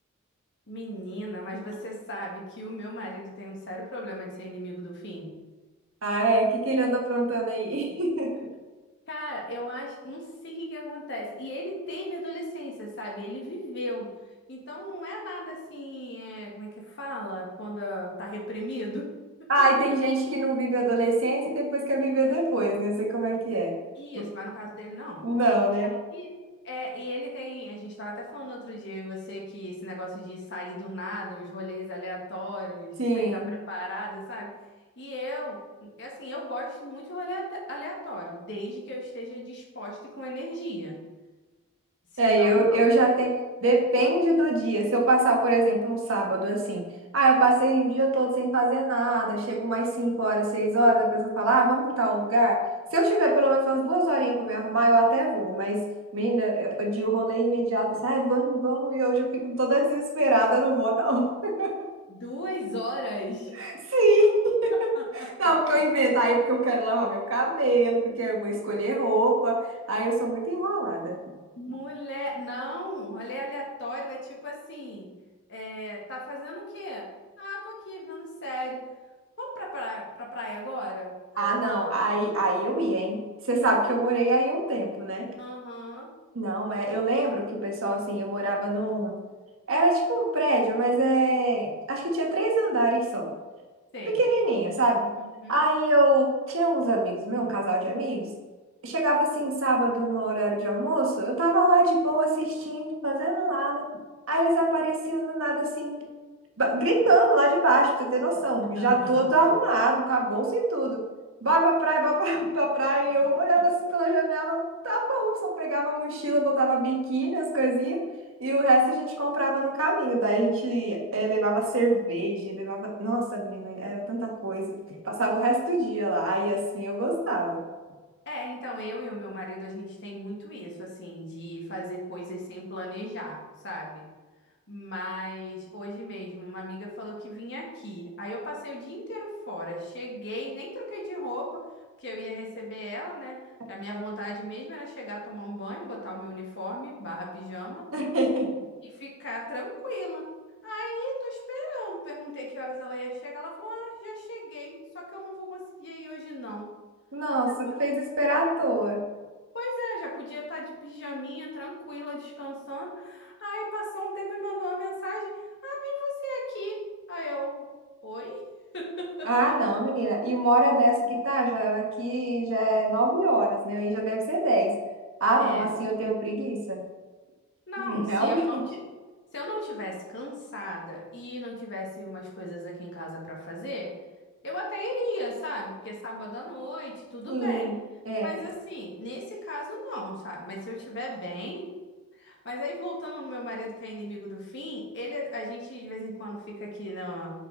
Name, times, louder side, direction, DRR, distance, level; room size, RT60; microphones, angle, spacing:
voice 1, 0.7-5.4 9.1-14.1 14.5-19.1 19.6-19.7 24.0-25.3 26.1-26.3 26.6-34.5 35.0-41.0 42.2-42.8 62.1-63.5 64.9-65.3 71.6-75.1 75.5-77.1 77.4-78.8 79.4-82.1 83.9-84.0 85.4-86.1 93.9-94.2 95.2-95.6 108.7-109.5 128.2-133.4 133.6-134.1 134.7-141.6 142.0-147.9 148.9-150.2 150.6-156.7 157.5-157.8 159.5-166.8 167.1-167.7 168.0-168.4 168.7-169.6 175.4-175.8 177.7-178.6 179.3-183.9 184.4-187.7 188.2-191.7 192.2-197.3, equal, 50° left, -1 dB, 1.4 m, -36 dB
voice 2, 6.0-8.5 19.5-23.7 24.1-24.2 25.2-25.9 33.0-33.5 42.2-46.8 47.1-52.6 52.9-55.8 56.1-61.9 63.6-71.2 81.4-83.2 83.5-85.3 86.3-89.1 89.7-93.3 94.1-95.1 95.5-98.3 98.8-103.9 104.3-106.0 106.6-111.0 111.4-118.0 118.4-124.8 125.0-127.6 143.9-144.1 147.9-148.5 157.1-159.0 169.2-174.7 175.2-176.8 177.8-178.6 187.3-187.7 188.0-188.4, right 2 dB, 65° right, 0 dB, 1.3 m, -24 dB
6.3 x 4.8 x 3.8 m, 1.3 s
head